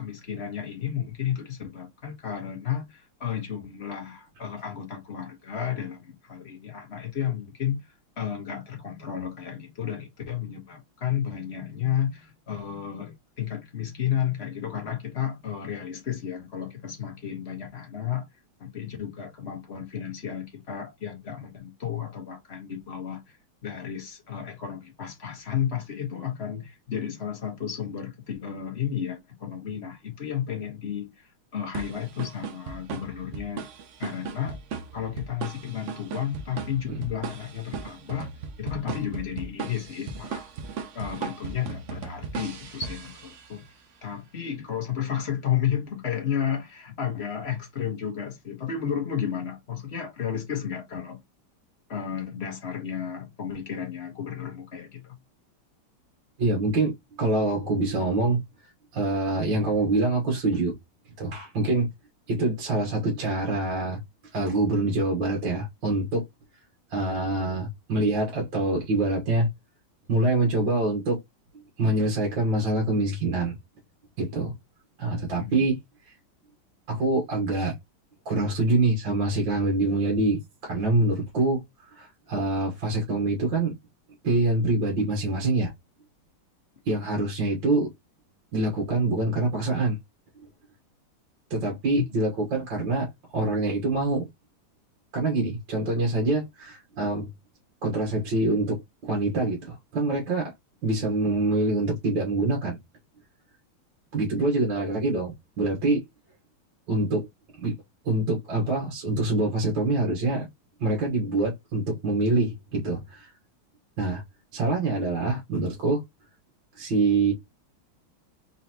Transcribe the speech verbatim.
Kemiskinannya ini mungkin itu disebabkan karena, eee, jumlah, eee, anggota keluarga dalam hal ini anak itu yang mungkin, eee, nggak terkontrol kayak gitu dan itu yang menyebabkan banyaknya, eee, tingkat kemiskinan kayak gitu karena kita, eee, realistis ya kalau kita semakin banyak anak, tapi juga kemampuan finansial kita yang nggak menentu atau bahkan di bawah garis, eee, ekonomi pas-pasan pasti itu akan jadi salah satu sumber keti eee, ini ya ekonomi. Nah itu yang pengen di, eee, highlight tuh sama gubernurnya karena kalau kita ngasih bantuan tapi jumlah anaknya bertambah, itu kan pasti juga jadi ini sih, malah, eee, bentuknya nggak berarti gitu sih menurutku. Tapi kalau sampai vasektomi itu kayaknya agak ekstrim juga sih. Tapi menurutmu gimana? Maksudnya realistis nggak kalau, eee, dasarnya pemikirannya gubernurmu kayak gitu? Iya, mungkin kalau aku bisa ngomong, eee, yang kamu bilang aku setuju, gitu. Mungkin itu salah satu cara, eee, Gubernur Jawa Barat ya, untuk, eee, melihat atau ibaratnya mulai mencoba untuk menyelesaikan masalah kemiskinan, gitu. Nah, tetapi aku agak kurang setuju nih sama si Kang Deddy Mulyadi, karena menurutku, eee, vasektomi itu kan pilihan pribadi masing-masing ya, yang harusnya itu dilakukan bukan karena paksaan, tetapi dilakukan karena orangnya itu mau. Karena gini, contohnya saja, mmm, kontrasepsi untuk wanita gitu, kan mereka bisa memilih untuk tidak menggunakan. Begitu pula juga dengan laki-laki dong. Berarti untuk mi untuk apa, untuk sebuah vasektomi harusnya mereka dibuat untuk memilih gitu. Nah, salahnya adalah menurutku si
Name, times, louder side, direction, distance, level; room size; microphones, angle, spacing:
voice 1, 0.0-7.9 8.2-18.3 18.6-23.4 23.6-31.3 31.5-33.6 34.0-34.6 34.9-38.3 38.6-40.5 40.9-43.6 44.0-51.2 51.9-55.2 75.4-75.6 92.0-92.1, left 9 dB, 35° left, 1.3 m, -32 dB
sound 1, 31.7-43.7, right 6 dB, 85° right, 0.6 m, -38 dB
voice 2, 56.4-56.9 57.2-58.4 58.9-60.7 61.2-61.9 62.3-64.0 64.3-66.3 66.9-69.5 70.1-71.2 71.8-73.5 74.2-74.5 75.0-75.8 76.9-77.7 78.3-83.7 84.2-85.7 86.9-87.9 88.5-90.0 91.5-94.3 95.1-97.3 97.8-100.5 100.8-102.8 104.1-106.0 106.9-107.3 107.6-107.7 108.1-110.5 110.8-113.3 114.0-114.2 114.5-116.0 116.8-117.3, right 2 dB, 60° right, 2.0 m, -25 dB
4.2 x 4.1 x 2.9 m
omnidirectional pair, 2.4 m